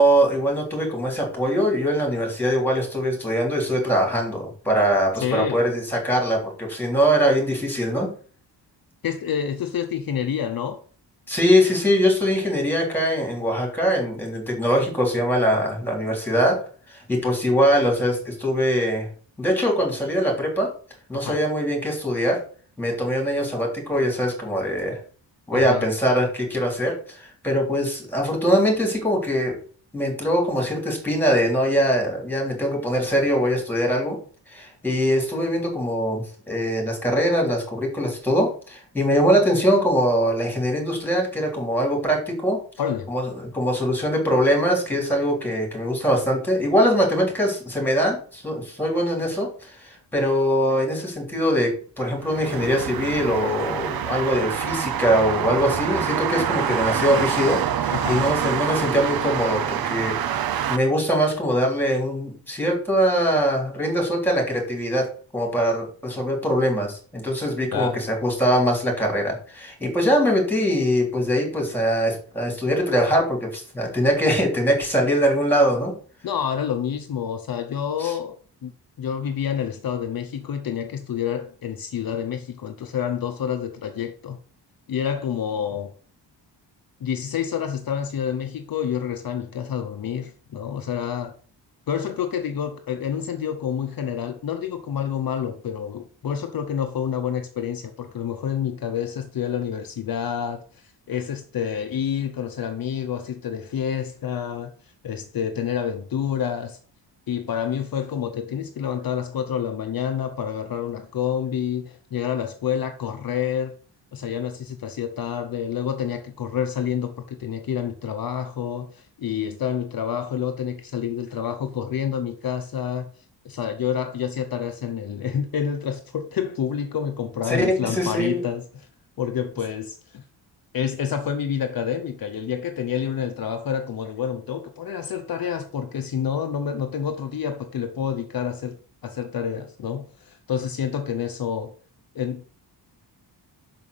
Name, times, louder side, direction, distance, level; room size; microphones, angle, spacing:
voice 1, 0.0-8.1 11.3-19.1 19.4-20.7 21.1-22.4 22.8-25.0 25.5-29.5 29.9-34.2 34.5-42.6 43.1-60.2 60.7-75.9 78.0-78.1 127.5-128.4, equal, 5° left, 3.2 m, -22 dB
voice 2, 5.2-5.6 9.0-10.8 21.1-21.4 25.5-25.9 42.8-43.1 57.9-58.3 67.7-68.0 76.2-78.4 78.6-78.7 79.0-84.4 84.9-85.9 87.0-91.4 91.9-106.8 107.3-113.7 114.1-123.1 123.4-128.9 129.2-130.2 130.7-138.8 139.0-141.7 142.1-142.4, left 8 dB, 55° left, 0.7 m, -28 dB
sound 1, 52.2-60.8, right 9 dB, 55° right, 0.6 m, -26 dB
6.1 x 5.5 x 6.5 m
wide cardioid pair, 170°, 42 cm